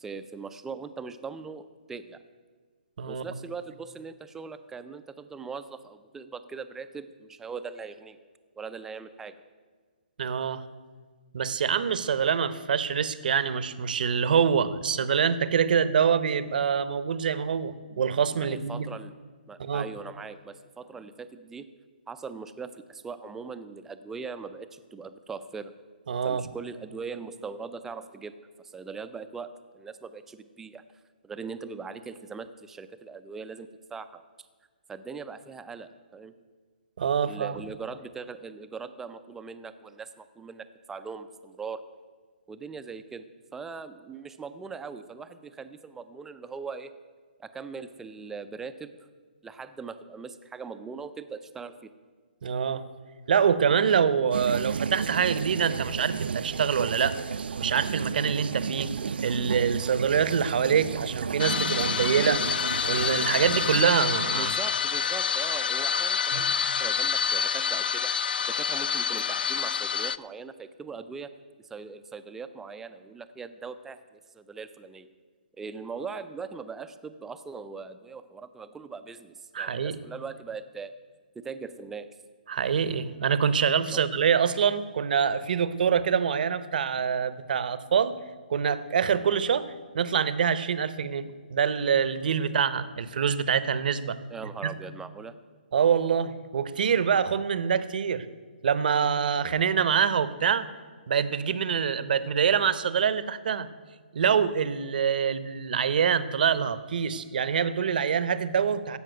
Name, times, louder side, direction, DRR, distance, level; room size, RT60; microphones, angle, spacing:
voice 1, 0.0-2.2 3.1-8.2 8.6-9.4 17.9-18.0 18.3-19.1 19.5-21.7 22.1-25.8 26.2-30.8 31.2-34.2 34.9-36.4 37.2-41.8 42.5-43.3 43.5-47.0 47.4-48.9 49.4-51.9 64.3-66.5 66.8-68.1 68.4-71.3 71.7-75.1 75.6-81.0 81.4-82.1 83.9-84.0 94.3-95.4, right 5 dB, 5° right, 11 dB, 0.5 m, -40 dB
voice 2, 3.0-3.3 10.2-10.6 11.3-18.9 19.6-19.9 26.1-26.4 37.0-37.6 52.4-52.8 53.3-57.1 57.6-58.9 59.2-62.4 62.9-64.5 66.3-66.4 79.5-79.9 82.5-88.2 88.5-94.2 94.6-94.7 95.7-98.3 98.6-100.6 101.1-103.7 104.1-109.0, right 7 dB, 60° right, 15 dB, 0.8 m, -25 dB
sound 1, 54.3-63.8, right 6 dB, 85° right, 0.4 m, -32 dB
sound 2, 61.4-70.2, left 7 dB, 75° left, 0.4 m, -27 dB
15.5 x 5.8 x 9.2 m, 1.6 s
hypercardioid pair, 160°, 5 cm